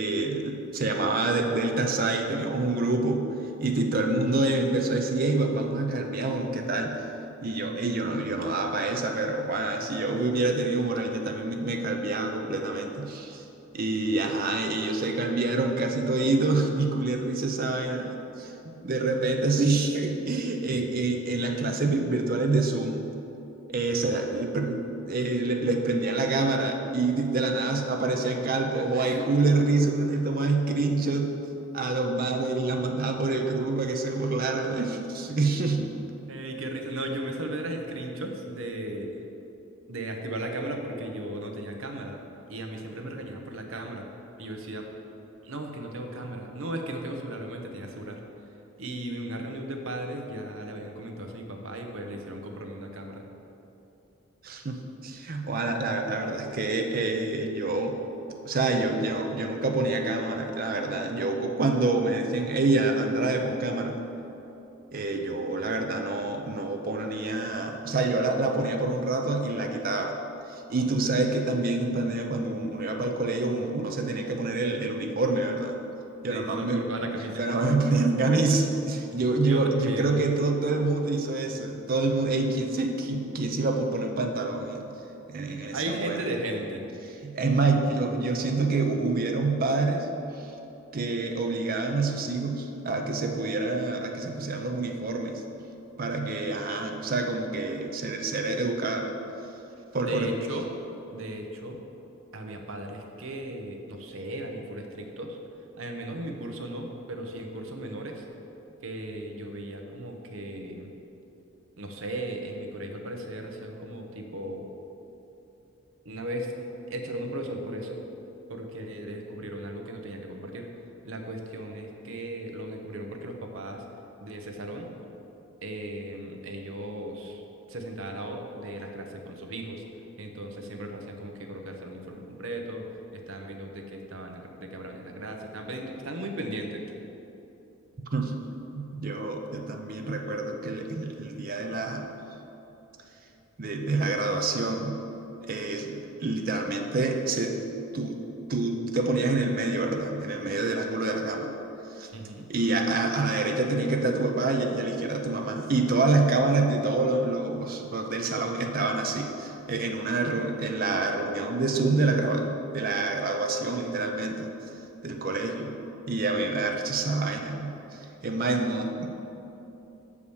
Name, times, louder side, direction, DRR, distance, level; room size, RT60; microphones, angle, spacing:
voice 1, 0.0-3.2 3.6-7.0 7.4-13.4 13.7-23.1 23.7-31.3 31.7-35.9 54.4-57.9 58.4-64.0 64.9-70.2 70.7-75.8 76.2-76.8 77.3-84.9 85.3-86.2 87.2-90.1 90.4-90.5 90.9-95.4 96.0-99.1 99.9-100.3 138.1-138.4 138.7-142.1 143.6-145.0 145.5-147.5 147.9-148.2 148.5-151.5 151.9-152.1 152.5-164.5 165.0-165.7 166.1-169.1, right 3 dB, 45° right, 4 dB, 0.6 m, -27 dB
voice 2, 28.7-29.3 36.3-39.1 39.9-42.2 42.5-44.1 44.4-44.9 45.4-48.2 48.8-53.3 76.3-77.4 79.4-80.2 85.7-86.8 100.0-100.7 101.1-101.8 102.3-105.4 105.8-108.2 108.8-110.9 111.8-114.6 116.0-116.5 116.9-118.0 118.5-120.7 121.0-123.8 124.2-124.9 125.6-129.8 130.2-132.8 133.1-136.8 152.1-152.5, right 1 dB, 80° right, 3 dB, 0.9 m, -36 dB
7.0 x 4.9 x 7.0 m, 2.9 s
head